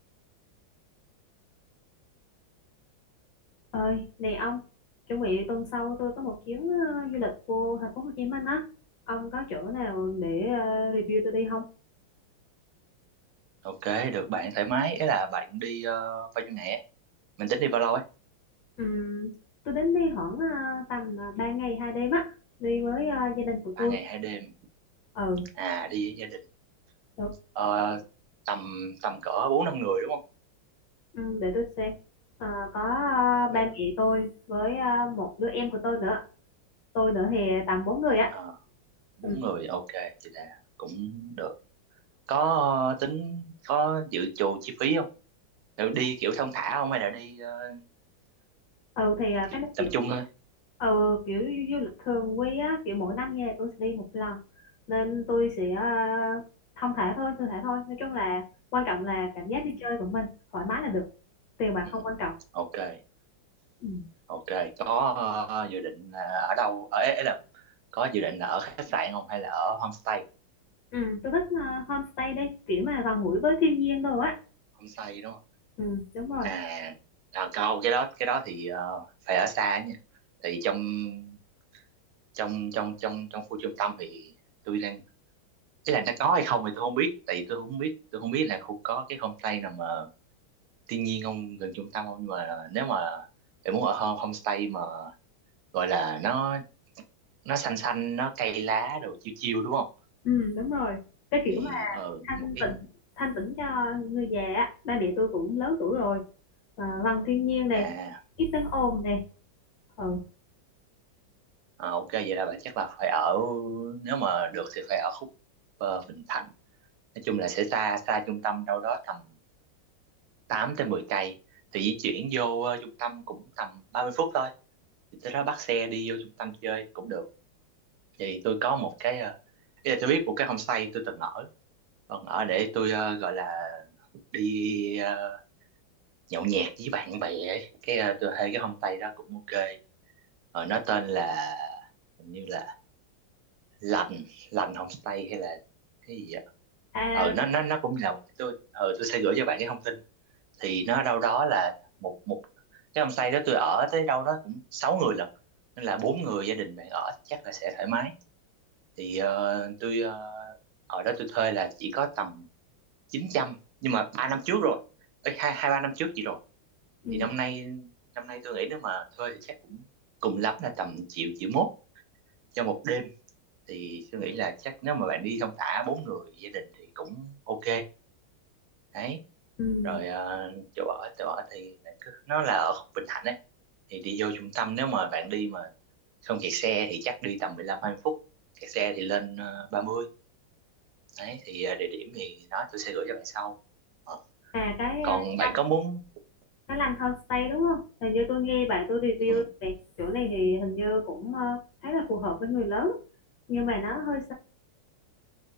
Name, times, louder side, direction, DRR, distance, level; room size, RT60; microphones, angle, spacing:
voice 1, 3.7-4.6 5.1-8.7 9.1-11.6 18.8-19.3 19.6-22.3 22.6-24.0 25.1-25.5 27.2-27.3 31.1-31.9 32.4-36.2 36.9-38.4 39.2-39.4 49.0-49.9 50.8-54.4 54.9-56.4 56.8-58.4 58.7-60.3 60.5-61.1 61.6-62.4 63.8-64.0 70.9-74.4 75.8-76.5 100.2-101.0 101.3-102.9 103.2-106.2 106.8-107.9 108.4-109.2 110.0-110.2 146.9-147.3 167.0-167.3 179.6-180.0 194.5-195.6 196.7-203.0 203.5-204.3, left 3 dB, 70° left, 2 dB, 1.5 m, -28 dB
voice 2, 13.6-16.8 17.4-18.0 23.8-24.5 25.6-26.4 27.6-28.0 28.5-30.2 38.3-38.5 39.2-41.5 42.3-45.1 45.8-47.8 49.8-50.2 62.5-63.0 64.3-67.6 67.9-70.2 74.8-75.4 76.4-77.0 77.3-80.0 80.4-81.4 82.3-84.3 84.7-85.0 85.8-90.1 90.9-93.3 93.6-95.1 95.7-96.6 97.5-99.9 101.5-102.7 107.7-108.2 111.8-115.3 115.8-116.5 117.2-119.2 120.5-121.3 121.7-124.5 125.2-127.2 128.2-129.3 129.8-131.5 132.1-133.9 134.3-135.4 136.3-139.8 140.5-141.9 142.2-142.7 143.8-145.6 146.1-146.4 147.1-150.0 150.6-151.7 152.0-152.4 152.9-155.3 155.8-158.1 159.0-160.6 160.9-162.5 163.1-164.8 165.2-166.4 167.1-167.9 168.2-169.8 170.2-171.7 172.5-173.1 173.7-177.8 178.9-179.2 179.8-183.3 183.9-185.7 186.2-188.0 188.6-190.1 191.2-193.5 194.1-194.2 195.0-196.0 199.3-199.4, right 7 dB, 85° right, 7 dB, 1.4 m, -30 dB
3.5 x 2.6 x 2.3 m, 0.33 s
omnidirectional pair, 2.2 m